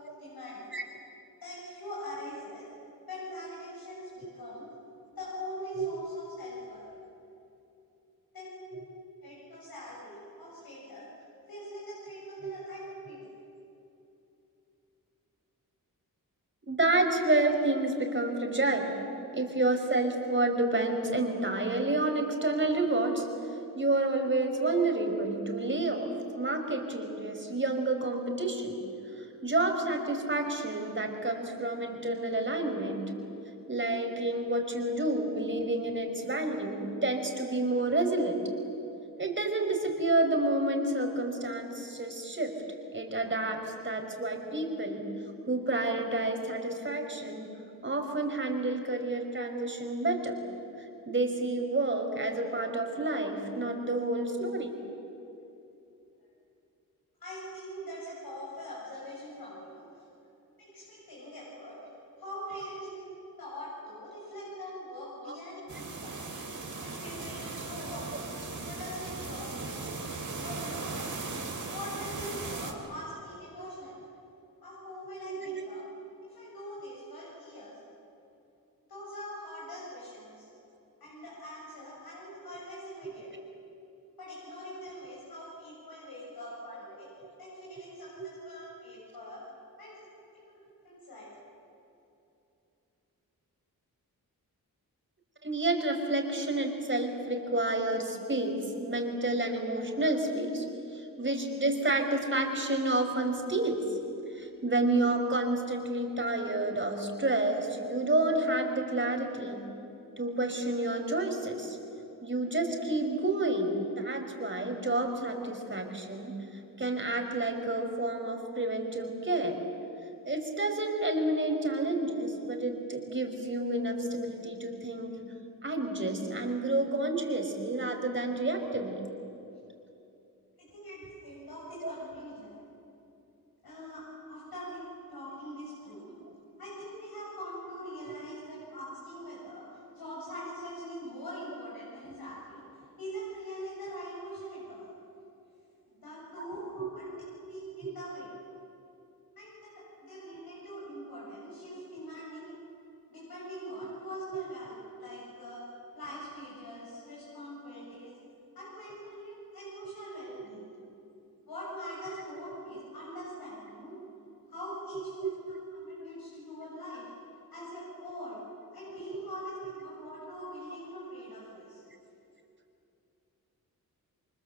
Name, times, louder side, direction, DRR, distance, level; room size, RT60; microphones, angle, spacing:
voice 1, 0.2-0.7 1.4-2.7 3.1-4.6 5.1-6.9 8.3-8.5 9.2-11.1 11.5-13.3 57.2-60.1 60.6-61.8 62.2-63.1 63.4-66.1 66.8-68.1 68.7-69.9 70.4-71.1 71.7-74.0 74.6-75.9 76.3-77.8 78.9-80.5 81.0-83.3 84.2-87.1 87.4-89.4 89.8-90.0 90.8-91.3 130.6-132.6 133.6-134.8 135.1-136.2 136.6-144.9 146.0-147.0 147.5-148.3 149.4-152.5 153.1-154.7 155.0-155.6 155.9-158.2 158.5-160.7 161.5-164.0 164.5-165.3 165.7-167.1 167.5-168.4 168.7-171.8, equal, 80° left, -6 dB, 7.6 m, -43 dB
voice 2, 16.7-18.9 19.3-23.3 23.7-26.1 26.4-28.8 29.2-33.0 33.7-38.4 39.2-42.5 42.9-43.6 43.8-45.0 45.5-47.5 47.8-50.4 51.1-54.7 65.2-65.3 75.2-75.7 83.0-83.1 88.2-88.3 95.4-100.6 100.9-103.8 104.3-109.6 110.2-111.8 112.2-116.3 116.8-119.6 120.2-125.2 125.6-129.0 131.8-131.9 146.4-146.5 146.8-146.9 147.8-147.9 154.3-154.4 165.2-165.3 169.1-169.2, right 2 dB, 30° right, 4 dB, 4.7 m, -29 dB
sound 1, 65.7-72.7, right 3 dB, 55° right, 4.2 m, -38 dB
29.5 x 24.0 x 7.8 m, 2.8 s
cardioid pair, 70°, 36 cm